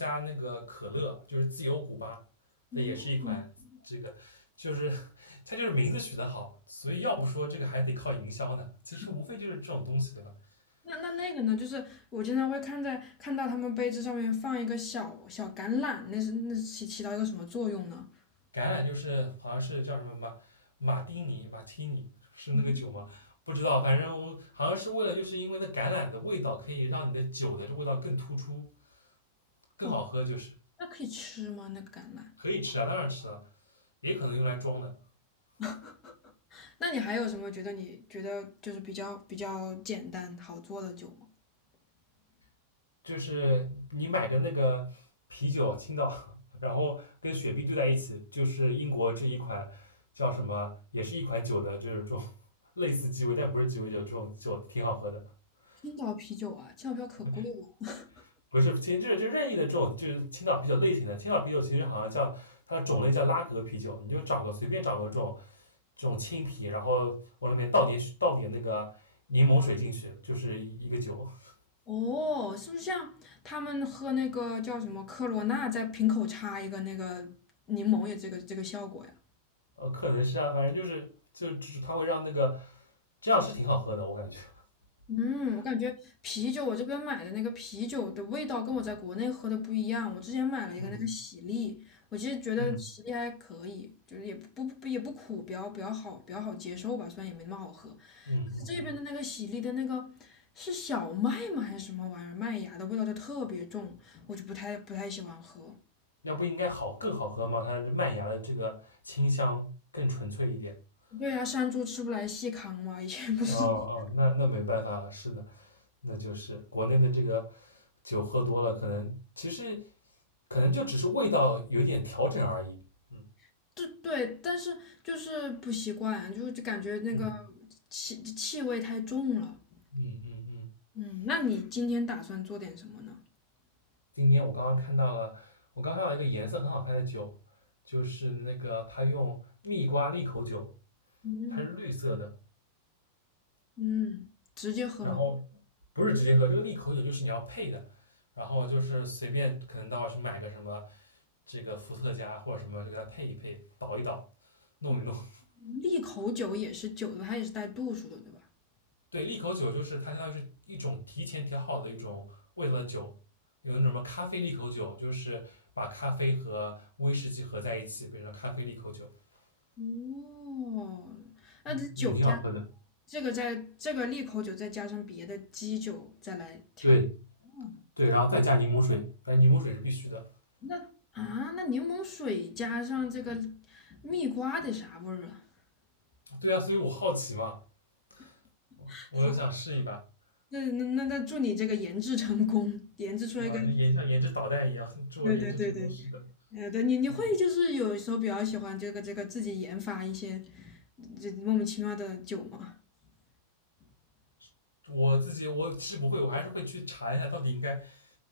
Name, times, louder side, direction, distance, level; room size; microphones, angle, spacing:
voice 1, 0.0-2.2 2.7-3.4 3.8-10.3 18.5-20.4 20.8-28.7 29.8-30.5 32.4-33.4 34.0-35.0 43.0-45.0 45.3-52.3 52.8-55.2 57.2-57.4 58.5-65.5 66.0-69.0 69.3-71.5 79.8-81.1 81.3-82.8 83.2-84.5 90.8-91.1 92.6-92.8 98.3-98.9 106.2-110.8 113.5-115.7 116.0-117.8 118.0-119.8 120.5-122.8 123.1-123.2 127.1-127.3 129.9-130.7 134.2-137.3 137.9-140.7 141.5-142.3 145.0-145.5 146.0-147.9 148.4-151.0 151.5-154.2 154.8-155.3 159.1-162.3 162.6-163.2 163.6-169.1 171.7-172.7 176.8-177.2 178.0-180.3 186.3-187.6 188.1-188.3 188.8-190.0 193.4-196.2 204.8-208.0, left 1 dB, 75° left, 2.3 m, -30 dB
voice 2, 2.7-3.8 8.9-9.2 10.8-18.1 22.5-22.7 29.8-30.0 30.8-32.3 35.6-36.1 36.5-41.2 55.8-58.2 71.9-77.3 77.7-79.1 85.1-98.3 98.6-105.8 111.1-113.8 123.8-129.6 130.9-133.2 141.2-141.7 143.8-144.3 144.6-145.2 154.9-155.0 155.6-158.4 169.8-172.4 173.1-176.9 177.5-177.8 180.6-185.4 188.9-189.3 190.5-193.8 195.2-196.1 196.5-202.7, left 5 dB, 30° left, 2.3 m, -34 dB
7.6 x 5.1 x 6.5 m
figure-of-eight pair, 90°, 0 cm